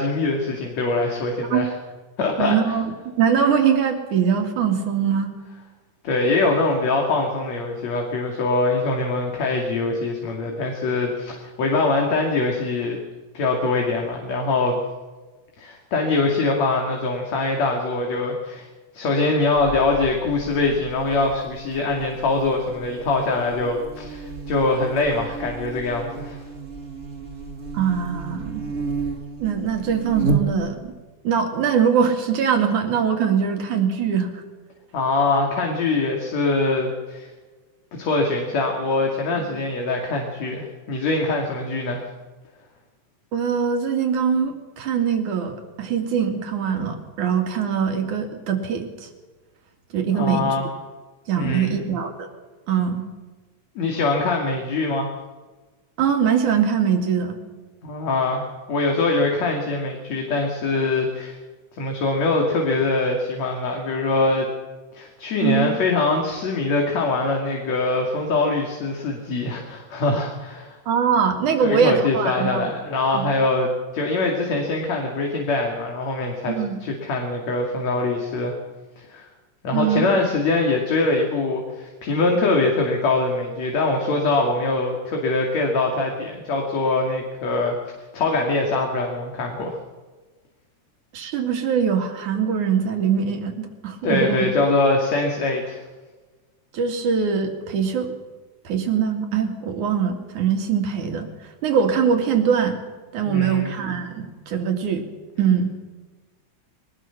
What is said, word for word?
经历的事情，对我来说现在，难道难道不应该比较放松吗？对，也有那种比较放松的游戏吧，比如说英雄联盟开一局游戏什么的，但是我一般玩单机游戏比较多一点嘛，然后单机游戏的话，那种三 A 大作就首先你要了解故事背景，然后要熟悉按键操作什么的，一套下来就就很累嘛，感觉这个样子。啊，那那最放松的，那那如果是这样的话，那我可能就是看剧了。啊，看剧也是不错的选项。我前段时间也在看剧，你最近看什么剧呢？我最近刚看那个《黑镜》看完了，然后看了一个《The Pitt》，就是一个美剧，啊，讲那个医嗯，疗的。嗯你喜欢看美剧吗？啊，蛮喜欢看美剧的。啊，我有时候也会看一些美剧，但是怎么说，没有特别的喜欢吧。比如说去年非嗯，常痴迷的看完了那个《风骚律师》四季，啊，那个我也看一口气刷完了。下来。然后还嗯有就因为之前先看的《Breaking Bad》嘛，然后后面才去嗯看那个《风骚律师》。然后前段时嗯间也追了一部评分特别特别高的美剧，但我说实话我没有特别的 get 到它的点，叫做那个《超感猎杀》，不知道有没有看过？是不是有韩国人在里面演的？我有对对，叫做《sense eight》。就是裴秀裴秀娜吗？哎，我忘了，反正姓裴的那个我看过片段，但我没有嗯，看整个剧。嗯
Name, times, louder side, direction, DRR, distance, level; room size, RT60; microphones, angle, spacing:
voice 1, 0.0-1.7 2.2-2.8 6.0-13.0 13.3-14.8 15.6-18.7 18.9-26.4 34.9-37.3 37.9-42.0 50.1-50.7 51.3-51.8 53.8-55.1 57.8-58.4 58.7-61.4 61.8-64.5 64.9-70.8 71.6-78.5 79.1-79.3 79.6-87.8 88.1-89.8 94.0-95.8 103.2-103.7, left 3 dB, 65° left, 1 dB, 3.6 m, -23 dB
voice 2, 2.4-5.3 27.7-28.6 29.4-30.9 31.2-34.3 39.3-39.5 43.3-49.1 49.9-50.5 51.3-52.3 52.7-53.0 56.0-57.4 65.4-65.7 70.9-72.7 73.1-73.3 76.5-76.8 79.7-80.1 91.1-94.5 96.7-98.1 98.7-101.3 101.6-102.8 103.1-105.1 105.4-105.7, right 7 dB, 85° right, 5 dB, 3.8 m, -22 dB
Buzz, 19.6-31.0, right 4 dB, 25° right, 2.4 m, -32 dB
22.5 x 20.0 x 5.9 m, 1.3 s
omnidirectional pair, 3.4 m